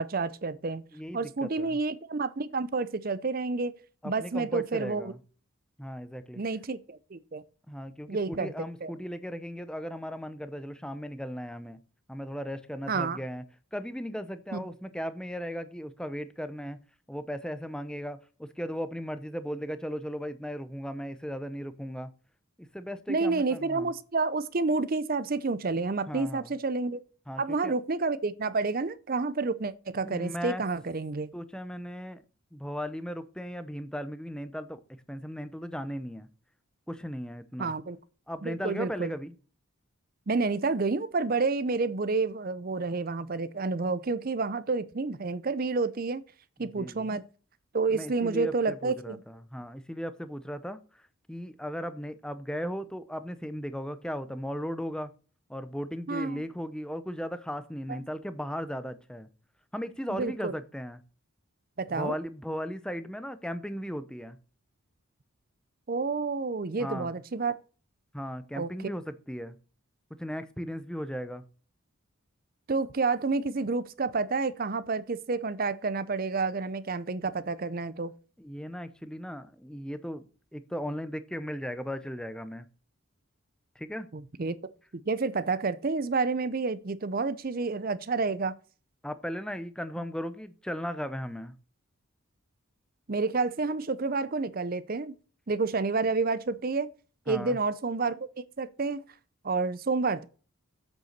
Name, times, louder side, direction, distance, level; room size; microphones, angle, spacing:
voice 1, 0.0-0.8 1.1-3.7 4.0-5.1 6.4-7.4 8.1-8.9 12.9-13.2 14.5-14.6 23.1-27.0 27.4-31.3 37.6-38.0 38.4-39.1 40.3-46.2 46.6-47.2 47.7-49.2 56.1-56.4 57.9-58.0 60.1-60.5 61.8-62.1 65.9-67.5 68.5-69.0 72.7-78.1 84.1-84.6 85.1-88.6 93.1-95.1 95.5-96.9 97.3-98.2 98.6-99.0 99.4-100.2, right 3 dB, 40° right, 0.6 m, -29 dB
voice 2, 0.9-1.8 4.0-5.2 5.8-6.4 7.7-11.8 12.1-13.4 13.7-16.8 17.1-22.1 22.6-23.9 26.1-26.5 27.3-27.7 30.0-30.6 31.3-32.2 32.5-34.8 35.1-36.3 36.9-37.7 38.3-39.3 46.6-47.1 47.9-51.0 51.3-55.1 55.5-59.3 59.7-61.0 61.9-64.4 66.8-67.1 68.1-69.6 70.2-71.4 78.4-82.7 83.8-84.1 89.0-91.6 97.3-97.6, equal, 5° left, 0.7 m, -37 dB
8.2 x 6.7 x 6.6 m
head